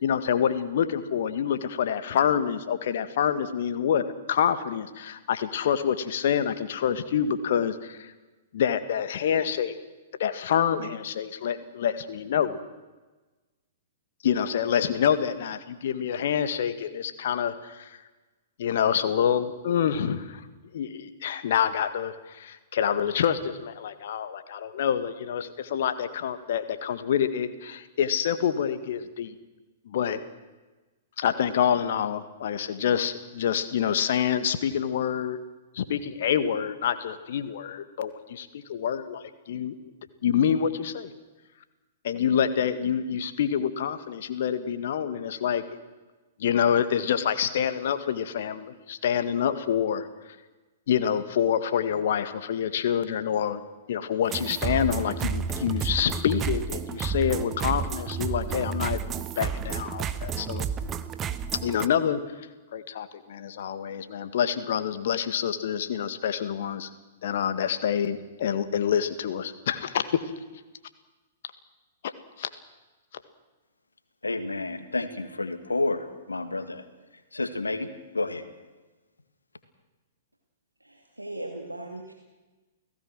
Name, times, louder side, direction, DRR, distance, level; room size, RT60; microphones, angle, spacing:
voice 1, 0.0-8.1 8.5-9.8 10.2-12.6 14.2-18.0 18.6-20.4 20.7-29.4 29.8-30.2 31.2-35.4 35.7-39.7 40.2-41.1 42.0-45.8 46.4-50.1 50.9-53.6 53.9-59.0 59.3-60.6 61.5-62.2 62.7-66.9 67.2-70.2 72.4-72.5, left 8 dB, 50° left, 11 dB, 1.8 m, -27 dB
sound 1, 54.3-61.9, right 6 dB, 20° right, 1.1 m, -31 dB
voice 2, 74.2-76.8 77.3-77.9 78.1-78.4, left 2 dB, 75° left, 9 dB, 2.0 m, -30 dB
voice 3, 80.8-82.1, right 1 dB, 85° right, 2 dB, 2.4 m, -38 dB
29.5 x 18.0 x 6.3 m, 1.2 s
figure-of-eight pair, 110°, 0 cm